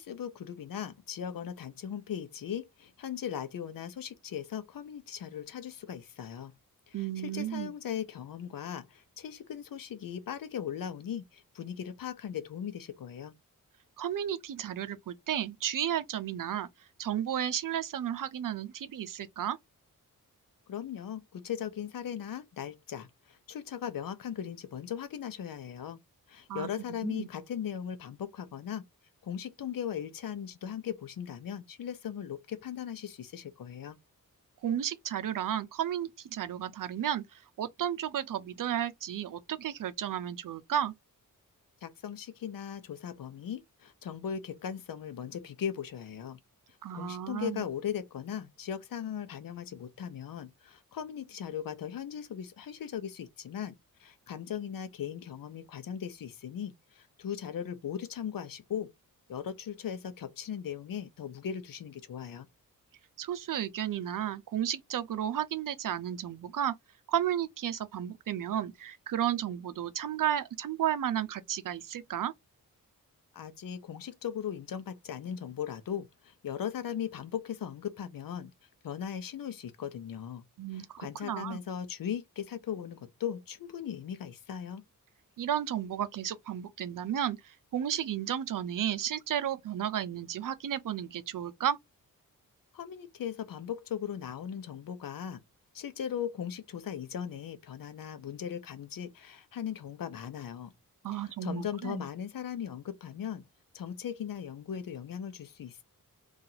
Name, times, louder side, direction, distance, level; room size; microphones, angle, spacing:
voice 1, 0.0-6.5 6.9-13.3 20.7-26.0 26.3-28.8 29.2-34.0 41.8-46.4 46.9-58.9 59.3-62.5 73.3-78.5 78.8-80.4 80.7-84.8 92.7-95.4 95.7-100.7 101.1-103.4 103.7-105.8, left 8 dB, 75° left, 0.7 m, -38 dB
voice 2, 6.9-7.7 14.0-16.7 17.0-19.6 26.5-26.7 27.0-27.3 34.6-40.9 46.8-47.6 63.2-66.7 67.1-72.3 80.6-81.6 85.4-91.8 101.0-102.0, right 10 dB, 65° right, 0.6 m, -33 dB
2.8 x 2.5 x 3.9 m
wide cardioid pair, 120°, 34 cm